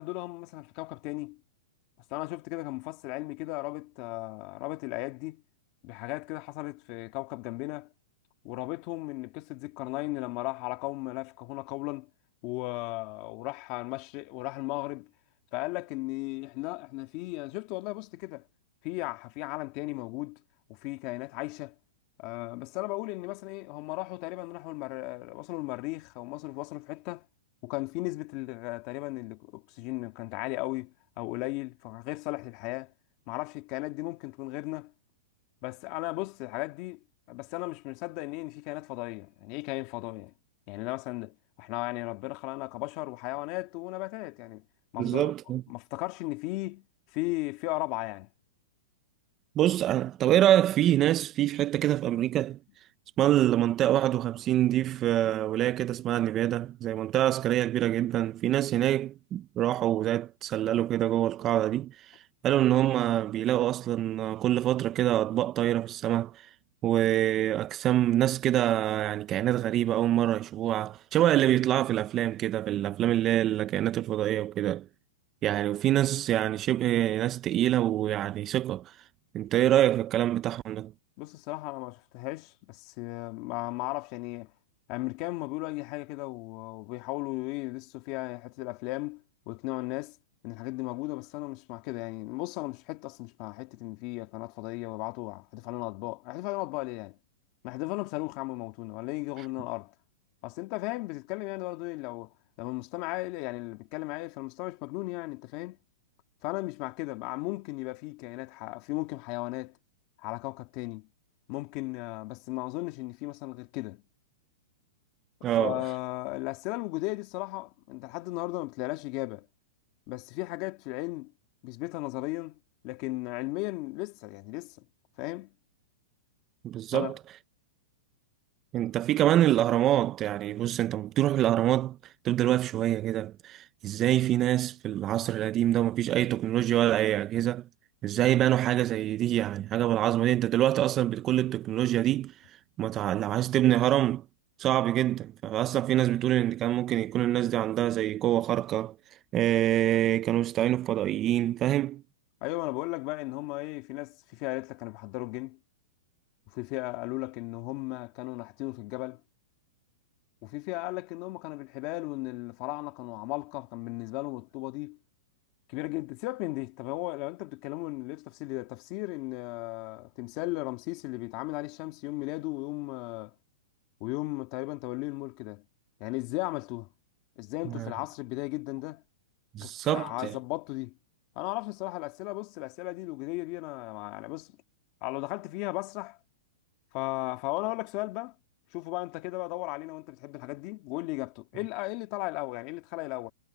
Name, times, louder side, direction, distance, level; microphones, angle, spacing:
voice 1, 0.0-1.4 2.1-5.4 5.8-7.9 8.4-12.1 12.4-15.1 15.5-18.4 18.8-20.4 20.7-21.7 22.2-27.2 27.6-32.9 33.3-34.9 35.6-37.0 37.3-40.3 40.7-44.6 44.9-45.3 45.7-46.8 47.1-48.3 81.2-84.5 84.9-90.2 90.4-97.2 97.6-99.9 100.4-102.3 102.6-105.8 106.4-109.8 110.2-111.1 111.5-114.0 115.4-119.5 120.1-121.3 121.6-122.6 122.8-124.8 125.2-125.5 126.9-127.1 152.4-155.6 156.5-159.2 160.4-165.0 165.7-173.3 174.0-175.6 176.0-176.9 177.4-179.0 179.6-180.9 181.4-184.6 185.0-186.2 186.9-188.3 188.7-193.3, left 22 dB, 35° left, 1.8 m, -36 dB
voice 2, 45.0-45.6 49.6-52.6 53.2-66.5 66.8-74.9 75.4-79.0 79.3-80.9 115.4-115.8 126.6-127.2 128.7-137.6 138.0-142.3 142.8-144.2 144.6-148.9 149.3-152.0 177.7-177.9 179.5-180.3, right 13 dB, 20° right, 0.4 m, -26 dB
hypercardioid pair, 165°, 0 cm